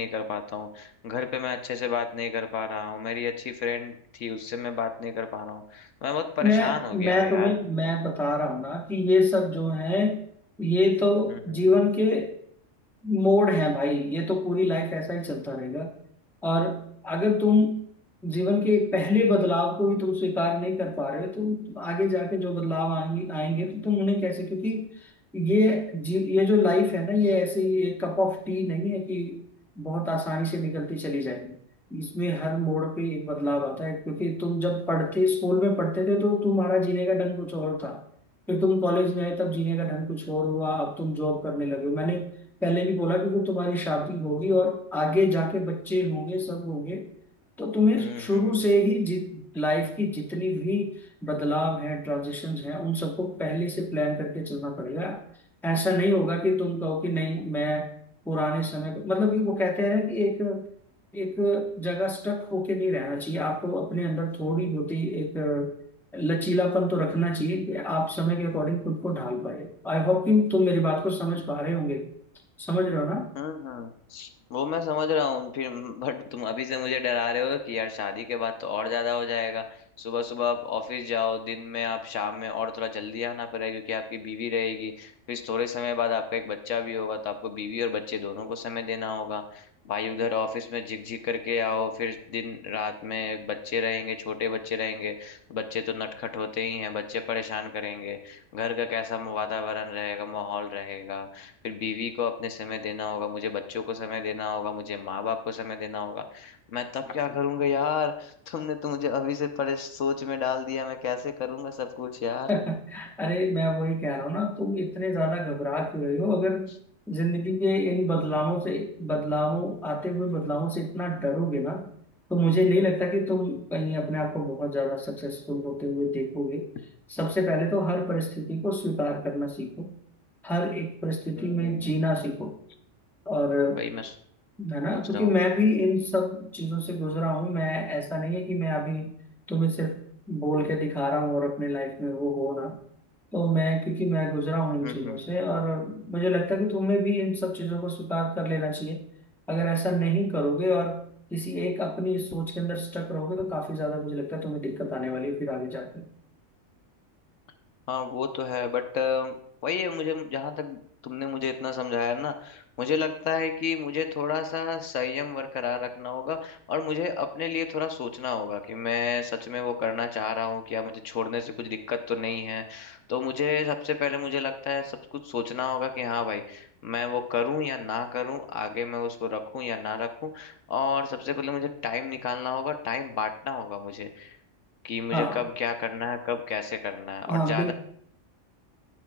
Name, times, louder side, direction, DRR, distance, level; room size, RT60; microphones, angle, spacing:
voice 1, 0.0-7.5 11.3-11.6 48.0-48.5 57.4-57.5 73.4-112.5 131.4-131.9 133.8-134.1 134.9-135.4 144.8-145.2 157.9-184.4 184.8-187.7, left 6 dB, 75° left, 8 dB, 1.0 m, -30 dB
voice 2, 6.4-10.2 10.6-12.3 13.0-15.9 16.4-17.8 18.2-29.4 29.8-31.6 31.9-38.0 38.5-42.3 42.6-47.1 47.6-55.2 55.6-57.9 58.3-60.7 61.1-65.7 66.1-72.1 72.6-73.3 112.5-116.7 117.1-121.9 122.3-126.7 127.1-129.9 130.4-132.6 133.3-133.8 134.6-139.2 139.5-140.0 140.3-142.8 143.3-149.0 149.5-151.0 151.3-156.1 185.1-185.4 187.3-187.7, left 1 dB, ahead, 1 dB, 0.9 m, -26 dB
17.5 x 5.9 x 2.3 m, 0.65 s
omnidirectional pair, 1.3 m